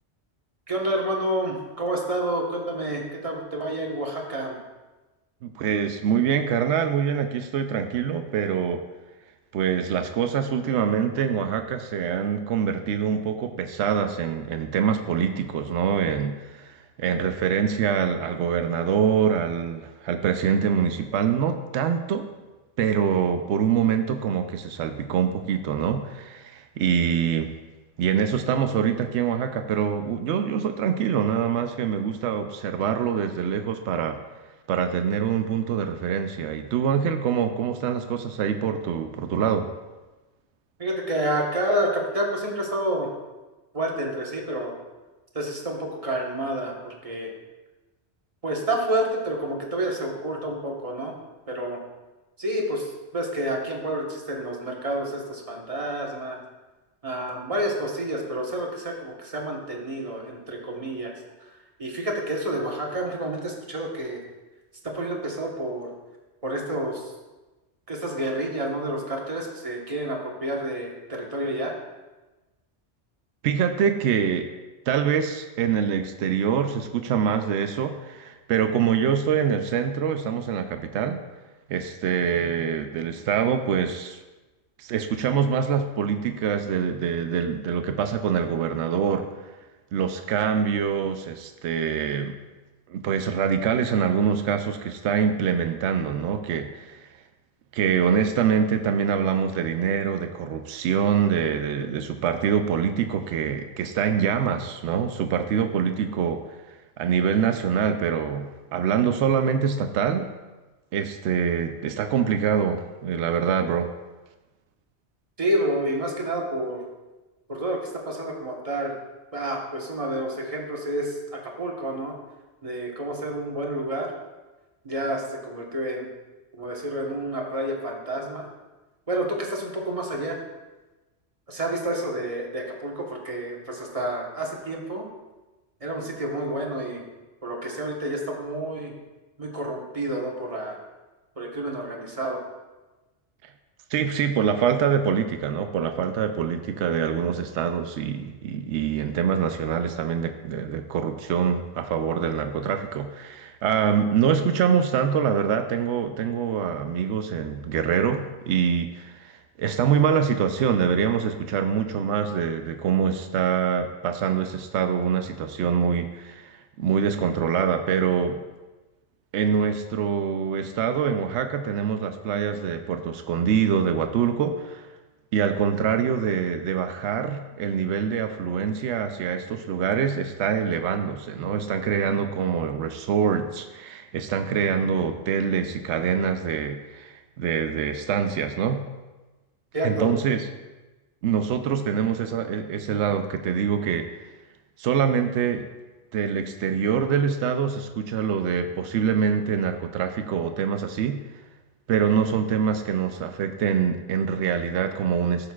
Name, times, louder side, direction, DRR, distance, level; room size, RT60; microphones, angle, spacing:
voice 1, 0.7-4.6 40.8-43.1 43.7-44.7 45.3-47.3 48.4-51.1 51.5-51.8 52.4-56.4 57.0-61.1 61.4-61.5 61.8-64.2 64.8-65.9 66.4-67.1 67.9-71.7 115.4-116.8 117.5-118.9 119.3-122.1 122.6-124.1 124.8-126.1 126.5-128.5 129.1-130.4 131.5-135.1 135.8-137.0 137.4-138.9 139.4-140.8 141.4-142.4 189.7-190.1, right 1 dB, 30° right, -1 dB, 1.3 m, -29 dB
voice 2, 5.4-8.8 9.5-22.3 22.8-27.5 28.0-34.2 34.7-39.7 73.4-74.5 74.9-81.2 81.7-84.2 84.8-89.3 89.9-92.4 92.9-97.1 97.7-106.4 107.0-110.3 110.9-113.9 143.9-168.4 169.3-174.9 175.3-188.9 189.8-190.5 191.2-194.1 194.8-195.7 196.1-201.2 201.9-205.5, right 7 dB, 75° right, 7 dB, 0.9 m, -25 dB
13.5 x 6.7 x 2.4 m, 1.1 s
omnidirectional pair, 1.2 m